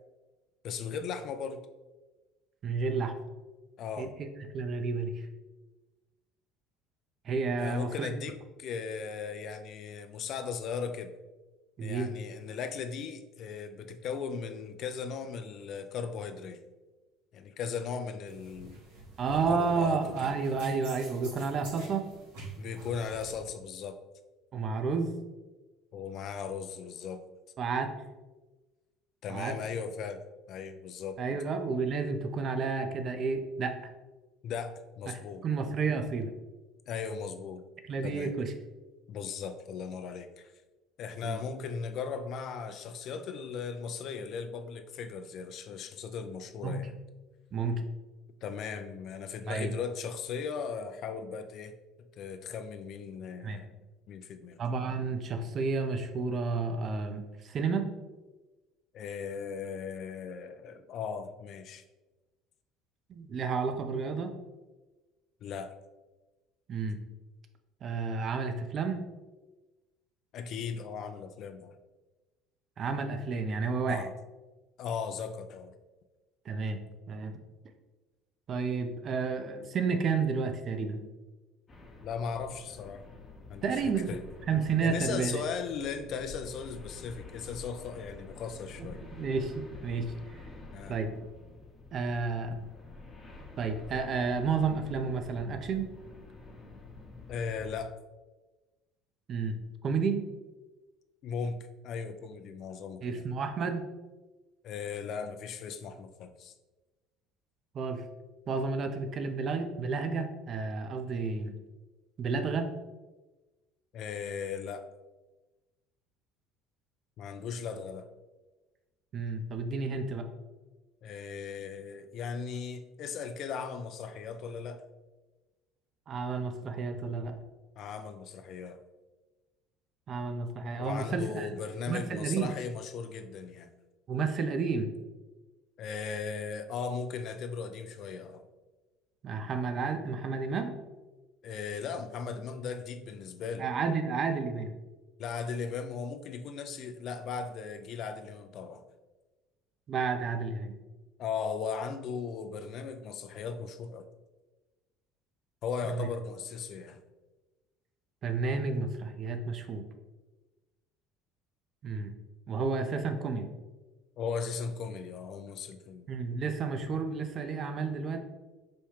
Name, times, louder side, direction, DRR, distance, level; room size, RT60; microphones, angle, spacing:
voice 1, 0.6-1.6 3.8-4.1 7.6-11.1 11.8-16.6 17.3-18.8 19.3-20.3 22.6-24.0 25.9-27.2 29.2-30.2 30.5-31.2 34.4-35.4 36.9-37.6 38.0-38.3 39.1-40.5 41.0-46.9 48.4-53.7 54.1-54.6 58.9-61.8 65.4-65.7 70.3-71.7 73.9-74.1 74.8-75.7 82.0-83.0 83.5-84.2 84.8-89.0 90.7-91.0 97.3-97.9 101.2-103.2 104.6-106.5 113.9-114.9 117.2-118.1 121.0-124.8 127.8-128.8 130.8-133.7 135.8-138.5 141.4-143.7 145.2-148.8 151.2-154.1 155.6-157.0 164.2-166.1, left 6 dB, 60° left, 8 dB, 0.3 m, -37 dB
voice 2, 2.6-3.1 4.0-5.3 7.2-8.1 11.8-12.1 19.2-22.1 24.5-25.2 27.6-28.0 29.3-29.6 31.2-33.8 35.1-36.3 37.8-38.5 41.2-41.4 46.6-46.9 47.5-47.8 49.5-49.7 53.4-53.6 54.6-57.9 63.1-64.4 66.7-67.0 67.8-69.1 72.8-74.1 76.5-76.8 77.1-77.3 78.5-81.1 83.6-84.2 84.5-85.4 88.8-90.4 90.9-91.2 91.9-92.6 93.6-95.9 99.3-99.6 99.8-100.2 103.0-103.9 107.7-108.0 108.5-111.5 112.2-112.7 119.1-120.3 126.1-127.4 130.1-131.5 131.9-132.5 134.1-134.9 139.2-140.8 143.6-144.7 149.9-150.8 155.8-156.1 158.2-159.8 161.8-162.1 162.5-163.5 166.1-168.2, right 4 dB, 50° right, 7 dB, 0.4 m, -31 dB
sound 1, 18.3-23.4, right 2 dB, 80° right, 1.2 m, -48 dB
sound 2, 81.7-97.8, left 3 dB, 35° left, 0.8 m, -49 dB
4.3 x 2.3 x 3.1 m, 1.2 s
hypercardioid pair, 75°, 0 cm